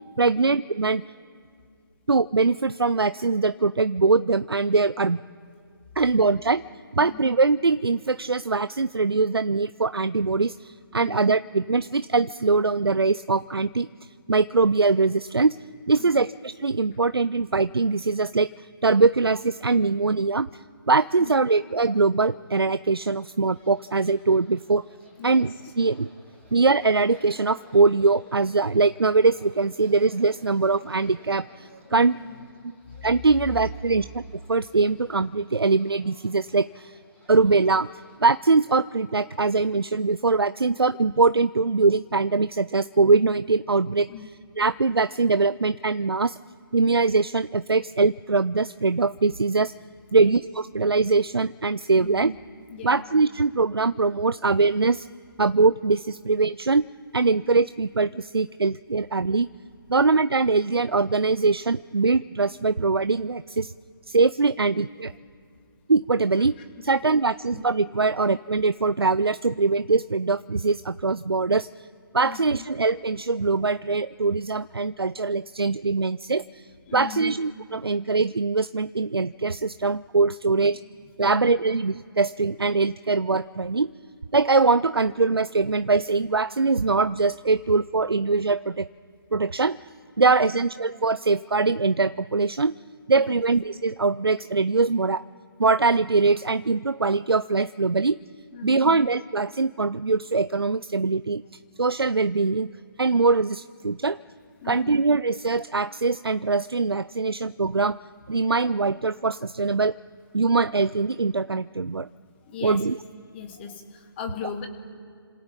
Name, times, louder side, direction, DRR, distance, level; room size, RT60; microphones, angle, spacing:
voice 1, 0.2-1.0 2.1-5.2 6.0-6.6 6.9-13.9 14.3-15.5 15.9-18.5 18.8-20.5 20.9-24.8 25.2-26.1 26.5-32.2 33.0-34.2 34.5-37.0 37.3-37.9 38.2-44.1 44.6-46.4 46.7-49.7 50.1-52.3 52.8-55.1 55.4-56.8 57.1-59.5 59.9-63.7 64.1-65.1 65.9-66.5 66.8-71.7 72.1-76.7 76.9-80.8 81.2-83.9 84.3-88.9 89.3-89.8 90.2-92.8 93.1-95.2 95.6-98.2 98.6-101.4 101.8-102.7 103.0-104.2 104.6-108.0 108.3-110.0 110.3-112.1 112.6-113.0, right 3 dB, 80° right, 13 dB, 0.5 m, -22 dB
voice 2, 11.0-11.3 16.0-16.3 21.2-21.5 25.2-25.7 31.9-32.4 32.9-33.1 33.6-33.7 44.1-44.3 50.1-50.4 51.9-52.3 52.7-53.1 64.5-64.6 66.3-66.4 67.5-67.6 72.2-72.7 76.9-77.3 80.5-80.7 81.2-81.6 90.2-90.6 93.1-93.4 98.5-99.0 104.6-104.9 112.4-112.8 113.3-114.7, left 7 dB, 30° left, 5 dB, 2.2 m, -39 dB
sound 1, 22.3-38.2, equal, 10° left, 5.9 m, -55 dB
27.5 x 26.0 x 3.6 m, 2.4 s
figure-of-eight pair, 140°, 13 cm